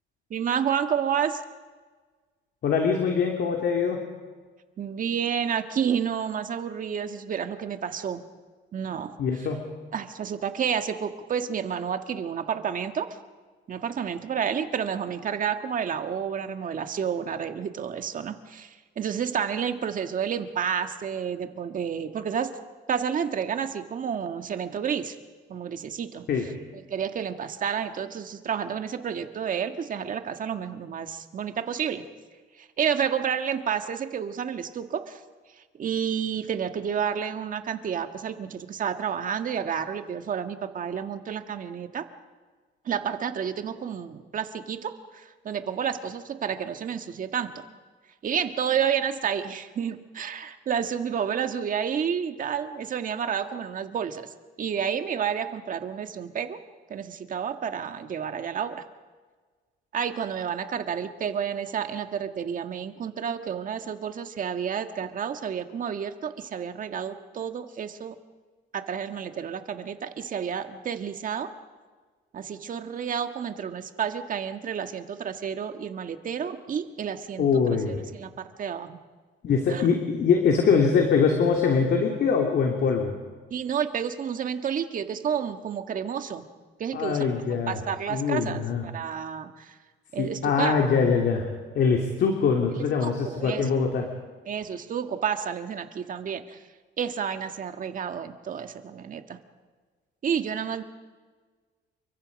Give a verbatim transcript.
¿Y más, Juan, cómo vas? Hola Liz, muy bien, ¿cómo te ha ido? Bien, aquí no, más aburrida, si supieras lo que me pasó. No. ¿Y eso? Ay, resulta que hace poco, pues, mi hermano adquirió un apartamento, un apartamento para él, y- pero me dejó a mí encargada como de la obra, remodelación, arreglos y todo esto, ¿no? Entonces están en el proceso del empaste, de, pon- de- porque esas casas las entregan así como cemento gris, como grisecito. Él Sí, quería que lo empastaran y todo, entonces trabajando con ese proyecto de él, pues dejarle la casa lo mejor, lo más bonita posible. Y me fui a comprar el empaste ese que usan, el estuco, y tenía que llevarle una cantidad pues al muchacho que estaba trabajando y agarro, le pido el favor a mi papá y la monto en la camioneta. La parte de atrás yo tengo como un plastiquito donde pongo las cosas pues, para que no se me ensucie tanto. Y bien, todo iba bien hasta ahí. La sub, mi papá me la subí ahí y tal. Eso venía amarrado como en unas bolsas. Y de ahí me iba a ir a comprar un, este, un pego que necesitaba para llevar allá a la obra. Ay, cuando me van a cargar el pego allá en esa, en la ferretería, me he encontrado que una de esas bolsas se había desgarrado, se había como abierto y se había regado todo eso atrás del maletero de la camioneta y se había deslizado, así chorreado como entre un espacio que hay entre el asiento trasero y el maletero y el asiento trasero así en uy. la parte de abajo. ¿Y, esta- y, y eso que me dices del pego es como cemento líquido o en polvo? Y no, el pego es como un cemento líquido, que es como, como cremoso, que es el que usan Ay, para ya. empastar las Uy, casas, no. para eh, Sí. estucar. Ah, ya, ya, ya. El estuco, El nosotros le llamamos estuco, estuco aquí en eso. Bogotá. Eso, estuco, pasa, le dicen aquí también. Esa vaina se ha regado en toda esa camioneta. Y yo nada más,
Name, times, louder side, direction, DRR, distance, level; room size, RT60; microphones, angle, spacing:
voice 1, 0.3-1.4 4.8-8.2 8.7-9.1 9.9-13.1 13.7-22.5 22.9-25.1 25.5-26.2 26.9-32.0 32.6-35.2 35.8-42.0 42.8-47.6 48.2-54.3 54.6-56.6 56.9-58.8 59.9-68.2 68.7-71.5 72.3-77.4 77.7-79.0 79.7-79.9 83.5-86.4 86.8-89.8 90.1-90.7 93.0-93.8 94.5-96.6 97.0-99.4 100.2-100.8, right 8 dB, 45° right, 7 dB, 1.7 m, -30 dB
voice 2, 2.6-4.0 9.2-9.7 26.3-26.5 77.4-78.0 79.4-83.1 86.9-87.8 88.1-88.8 90.2-91.5 91.7-94.1, left 5 dB, 60° left, 2 dB, 2.9 m, -23 dB
29.5 x 24.0 x 5.3 m, 1.4 s
cardioid pair, 150°, 20 cm